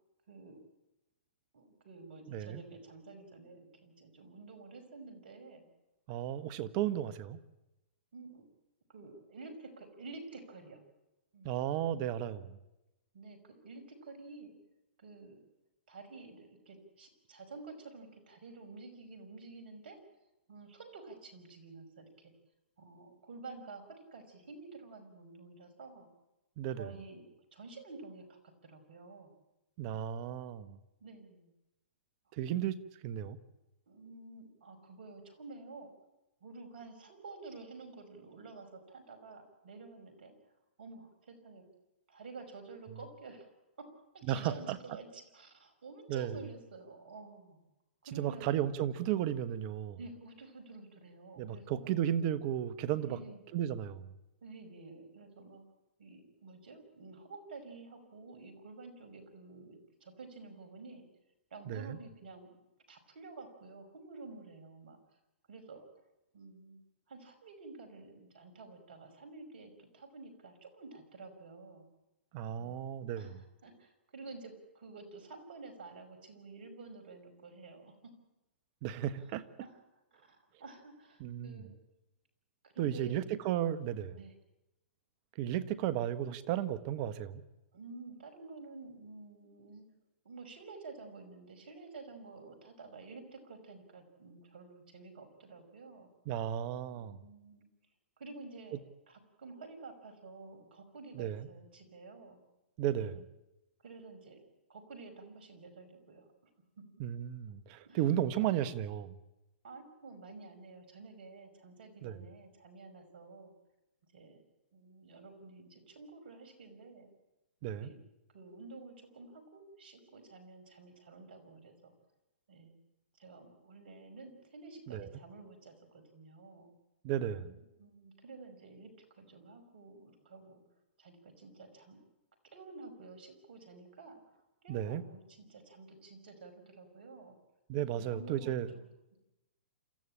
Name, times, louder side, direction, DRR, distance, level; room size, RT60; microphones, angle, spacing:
voice 1, 0.3-0.6 1.5-5.7 8.1-8.5 8.9-10.8 11.3-11.8 13.1-14.5 15.0-15.4 15.9-20.0 20.5-22.3 22.8-26.1 26.7-29.3 31.0-31.5 32.3-32.4 33.9-35.9 36.4-40.3 40.8-41.6 42.1-43.5 44.1-47.6 48.0-48.6 50.0-51.9 52.9-53.4 54.4-55.6 56.0-61.0 61.5-62.5 62.9-65.0 65.5-65.9 66.3-71.9 73.1-77.9 79.0-79.3 79.6-79.8 80.1-81.8 82.6-83.2 84.1-84.3 87.7-89.8 90.2-96.1 96.9-97.7 98.2-98.8 99.1-102.4 103.0-103.2 103.8-106.3 106.8-106.9 107.8-108.1 108.4-108.5 109.6-113.5 114.1-114.5 114.7-117.1 117.6-118.0 118.3-121.9 122.5-122.8 123.1-126.7 127.8-130.6 131.0-132.0 132.5-137.4 137.9-138.6, right 3 dB, 65° right, 6 dB, 5.4 m, -50 dB
voice 2, 2.3-2.6 6.1-7.4 11.4-12.6 26.6-26.9 29.8-30.8 32.3-33.4 44.3-44.8 46.1-46.3 48.1-50.0 51.4-53.2 53.5-54.1 61.7-62.0 72.3-73.3 78.8-79.4 81.2-81.6 82.8-84.2 85.4-87.4 96.3-97.2 101.1-101.5 102.8-103.2 107.0-109.1 112.0-112.2 117.6-117.9 124.9-125.1 127.0-127.5 134.7-135.0 137.7-138.7, right 11 dB, 40° right, 15 dB, 1.3 m, -34 dB
27.5 x 14.5 x 8.7 m, 0.97 s
hypercardioid pair, 125°, 6 cm